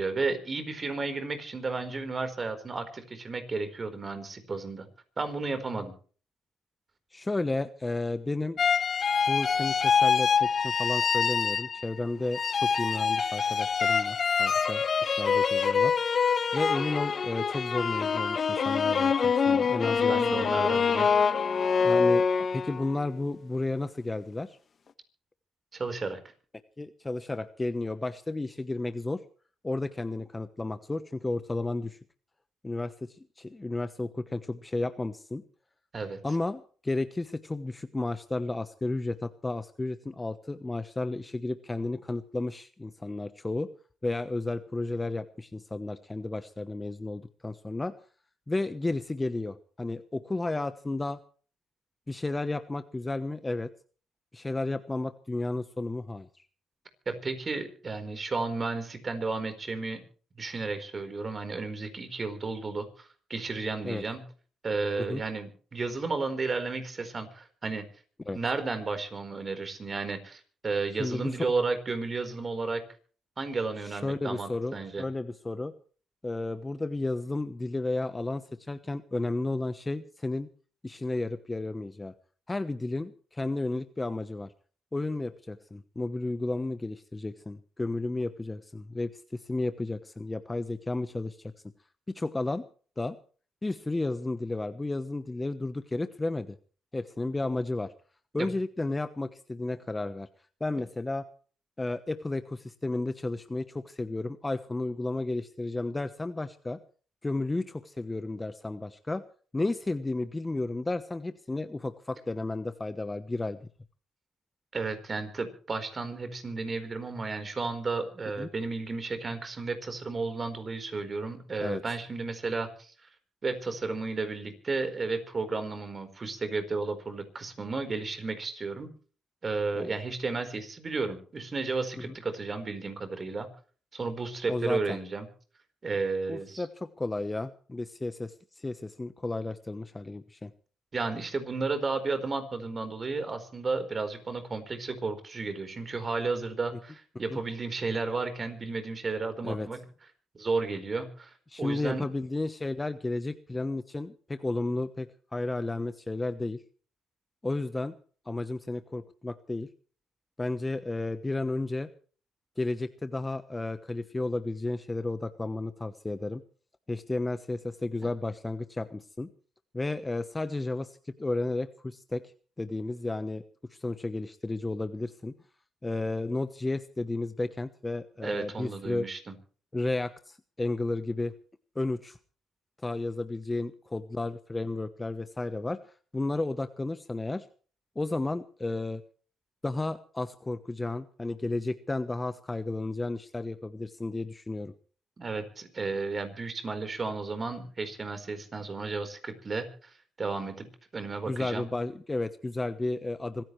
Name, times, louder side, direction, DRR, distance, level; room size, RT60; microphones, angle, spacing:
voice 1, 0.0-4.9 5.2-5.9 20.1-21.2 25.7-26.2 35.9-36.2 57.1-60.0 60.4-64.2 64.6-67.9 68.3-72.8 73.4-75.0 98.4-98.5 114.7-122.9 123.4-128.9 129.4-133.5 133.9-135.3 135.8-136.6 140.9-149.8 150.3-152.0 178.2-179.3 195.2-200.7 200.9-201.7, right 3 dB, 35° right, 9 dB, 4.4 m, -33 dB
voice 2, 7.1-8.6 9.3-15.9 16.5-20.5 21.8-24.6 26.8-29.2 29.6-32.0 32.6-35.4 36.2-43.7 44.0-47.9 48.5-51.2 52.1-53.7 54.3-56.4 63.8-64.0 65.1-65.2 68.3-68.4 71.0-71.4 73.8-75.7 76.2-80.5 80.8-82.1 82.5-84.5 84.9-91.4 92.1-92.7 93.0-93.2 93.6-96.6 96.9-97.9 98.3-100.3 100.6-101.3 101.8-106.8 107.2-109.2 109.5-113.6 118.4-118.5 121.6-121.8 129.7-129.9 132.1-132.2 134.5-135.0 136.3-140.5 147.3-147.4 149.4-149.7 151.5-156.6 157.4-157.9 158.3-159.7 160.4-161.9 162.6-166.4 166.9-169.3 169.7-172.2 172.6-173.4 173.7-175.3 175.8-179.1 179.7-181.3 181.7-182.2 182.8-187.5 187.9-189.0 189.6-194.7 201.3-203.4, left 2 dB, 20° left, 10 dB, 1.1 m, -33 dB
sound 1, 8.6-12.0 12.3-22.9, left 6 dB, 45° left, 1.2 m, -25 dB
25.5 x 15.0 x 3.3 m, 0.42 s
cardioid pair, 90°, 0 cm